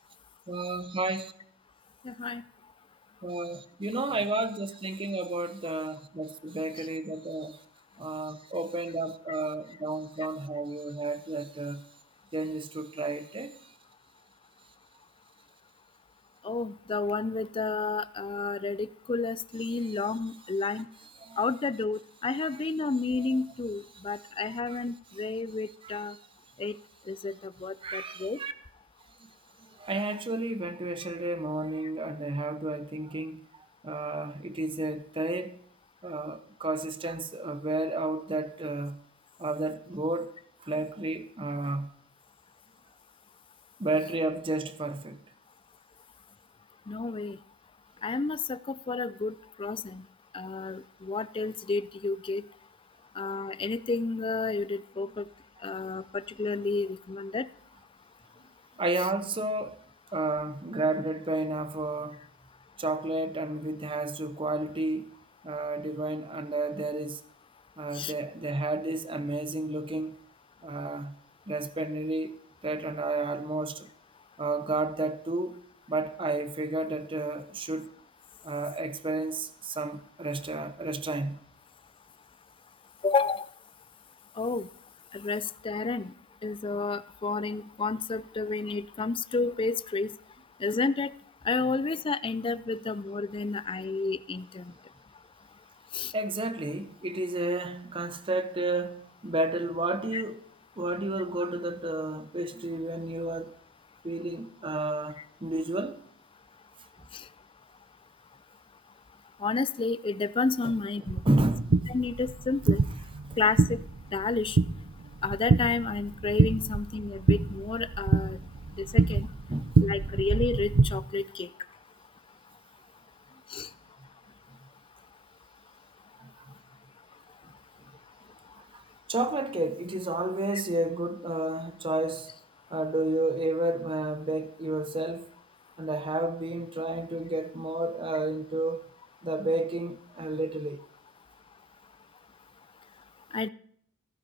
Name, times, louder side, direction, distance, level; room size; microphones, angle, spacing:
voice 1, 0.5-1.3 3.2-7.6 8.0-11.8 12.3-13.5 19.8-19.9 21.2-21.4 23.2-23.4 24.7-24.8 25.8-26.0 27.8-28.5 29.8-33.4 33.8-35.6 36.0-39.0 39.4-40.3 40.6-41.9 43.8-45.2 58.8-59.8 60.1-62.2 62.8-65.1 65.4-67.2 67.8-70.1 70.6-71.1 71.5-72.3 72.6-73.9 74.4-75.6 75.9-77.9 78.4-81.3 96.1-100.5 100.8-103.5 104.0-106.0 110.6-110.7 111.3-111.9 119.5-119.8 126.2-126.5 128.7-128.8 129.1-132.3 132.7-135.3 135.8-138.9 139.2-140.8, right 2 dB, 25° right, 0.8 m, -31 dB
voice 2, 2.0-2.4 16.4-20.9 21.4-26.1 26.6-26.7 27.1-28.4 46.9-47.4 48.0-50.0 50.3-52.4 53.2-55.2 55.6-57.5 67.9-68.1 83.0-83.4 84.4-84.7 85.1-86.1 86.4-90.1 90.6-91.1 91.5-94.7 95.9-96.1 100.1-100.2 109.4-111.2 111.9-112.8 113.4-113.8 114.1-114.6 115.2-118.4 118.8-119.3 119.8-121.5 123.5-123.7 130.5-130.6 143.3-143.5, left 4 dB, 25° left, 0.4 m, -31 dB
sound 1, 111.1-120.9, right 3 dB, 80° right, 0.7 m, -27 dB
15.5 x 9.9 x 4.1 m
head